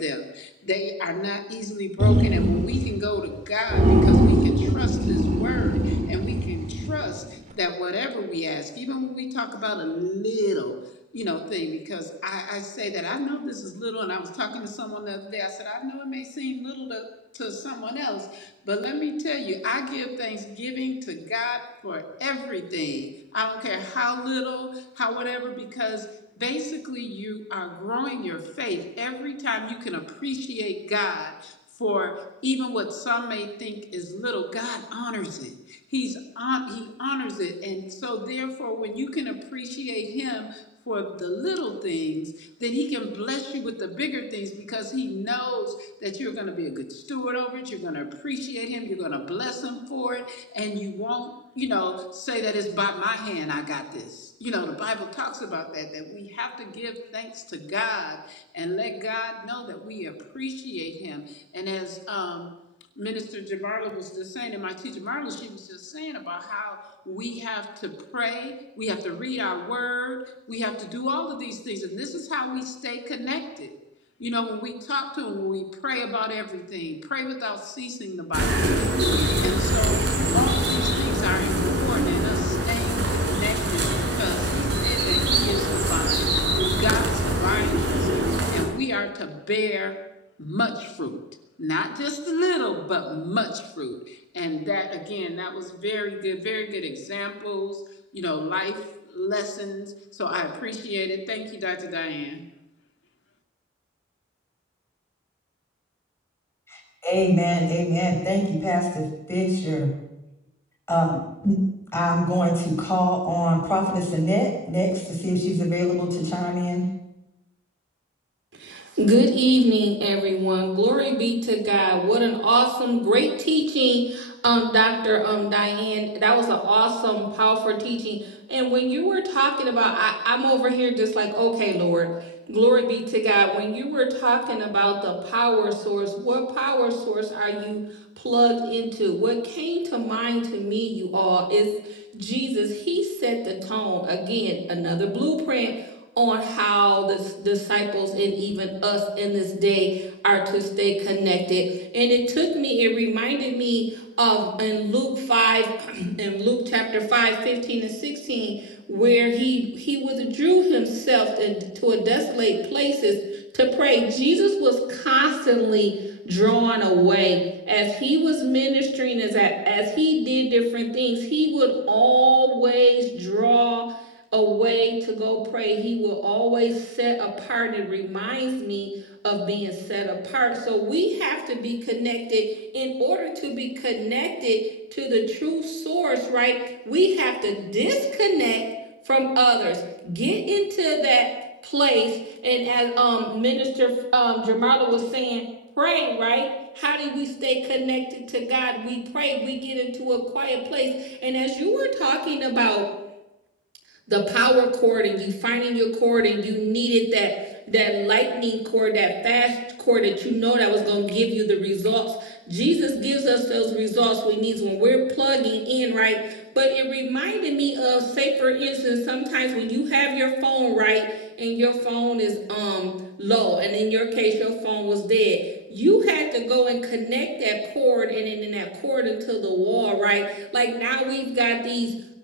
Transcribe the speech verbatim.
them. They are not easily broken. And when we can go to God, because we can trust his word, and we can trust that whatever we ask, even when we talk about a little, you know, thing, because I, I say that I know this is little, and I was talking to someone the other day, I said, I know it may seem little to, to someone else, but let me tell you, I give thanksgiving to God for everything. I don't care how little, how whatever, because basically you are growing your faith every time you can appreciate God for even what some may think is little. God honors it. He's on, he honors it. And so therefore, when you can appreciate him for the little things, then he can bless you with the bigger things, because he knows that you're going to be a good steward over it. You're going to appreciate him. You're going to bless him for it. And you won't, you know, say that it's by my hand I got this. You know, the Bible talks about that, that we have to give thanks to God and let God know that we appreciate him. And as um, Minister Jamarla was just saying, and my teacher Marla, she was just saying about how we have to pray, we have to read our word, we have to do all of these things. And this is how we stay connected. You know, when we talk to him, when we pray about everything, pray without ceasing, the Bible says. And so all of these things are important in us staying connected, because he said that he is divine. God is divine, and we are to bear much fruit. Not just a little, but much fruit. And that, again, that was very good, very good examples, you know, life lessons. So I appreciate it. Thank you, Doctor Diane. Amen, amen. Thank you, Pastor Fisher. Um, I'm going to call on Prophetess Annette next to see if she's available to chime in. Good evening, everyone. Glory be to God. What an awesome, great teaching, um, Doctor Um, Diane. That was an awesome, powerful teaching. And when you were talking about, I, I'm over here just like, okay, Lord, glory be to God. When you were talking about the power source, what power source are you plugged into? What came to mind to me, you all, is Jesus. He set the tone. Again, another blueprint on how the disciples and even us in this day are to stay connected. And it took me, it reminded me of in Luke five, in Luke chapter five, fifteen and sixteen, where he, he withdrew himself to a desolate places to pray. Jesus was constantly drawn away. As he was ministering, as, as he did different things, he would always draw away to go pray. He will always set apart. It reminds me of being set apart. So we have to be connected. In order to be connected to the true source, right, we have to disconnect from others. Get into that place. And as um, Minister um, Jamarla was saying, pray, right? How do we stay connected to God? We pray. We get into a quiet place. And as you were talking about the power cord, and you finding your cord, and you needed that that lightning cord, that fast cord that you know that was going to give you the results. Jesus gives us those results we need when we're plugging in, right? But it reminded me of, say for instance, sometimes when you have your phone, right, and your phone is um low, and in your case your phone was dead, you had to go and connect that cord and in that cord into the wall, right? Like now we've got these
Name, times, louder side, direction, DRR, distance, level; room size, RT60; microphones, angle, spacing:
voice 1, 0.0-10.8 11.1-17.1 17.3-26.1 26.4-31.5 31.8-51.3 51.6-62.5 63.0-66.8 67.1-70.2 70.5-73.7 74.2-86.4 86.7-90.0 90.4-91.2 91.6-97.8 98.1-102.4, left 2 dB, 75° left, 5 dB, 2.7 m, -30 dB
sound 1, 2.0-3.0 3.3-3.4 3.7-7.1, right 1 dB, 40° right, 3.0 m, -20 dB
sound 2, 78.3-88.6, right 1 dB, 65° right, 6.6 m, -23 dB
voice 2, 106.7-109.9 110.9-111.6 111.9-116.9, equal, 15° left, 1 dB, 6.0 m, -23 dB
voice 3, 118.6-132.1 132.5-137.8 138.2-145.7 146.2-165.9 166.2-167.4 167.7-173.8 174.3-178.9 179.2-182.4 182.7-184.6 184.9-186.6 186.9-188.6 189.1-191.3 191.6-195.4 195.8-196.5 196.8-202.8 204.1-207.3 207.7-221.1 221.4-222.9 223.2-225.4 225.7-231.9, right 2 dB, 80° right, 5 dB, 4.0 m, -22 dB
22.5 x 12.5 x 9.0 m, 0.90 s
head